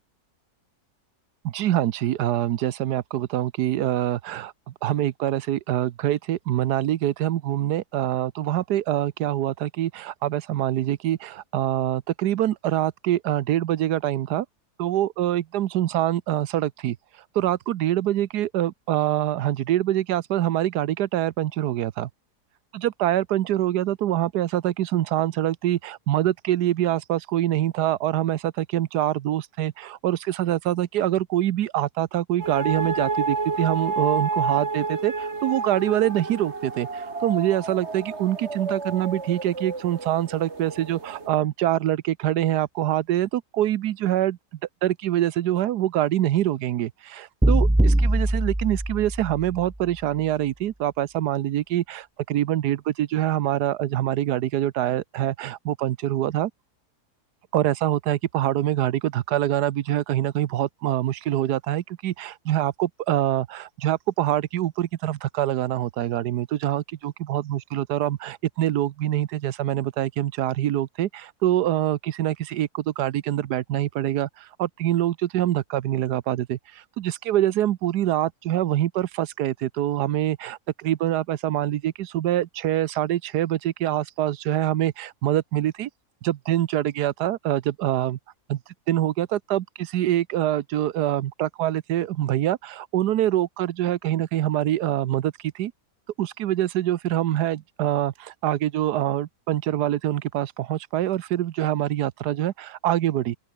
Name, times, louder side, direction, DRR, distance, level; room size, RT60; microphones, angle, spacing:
voice 1, 1.4-14.5 14.8-17.0 17.3-22.1 22.7-44.4 44.8-56.5 57.5-85.9 86.2-88.2 88.5-88.6 88.9-95.7 96.2-103.4, right 13 dB, 85° right, 1.3 m, -25 dB
sound 1, 32.4-41.3, right 3 dB, 45° right, 2.8 m, -30 dB
sound 2, 47.4-49.6, right 1 dB, 5° right, 0.6 m, -21 dB
open air
omnidirectional pair, 1.7 m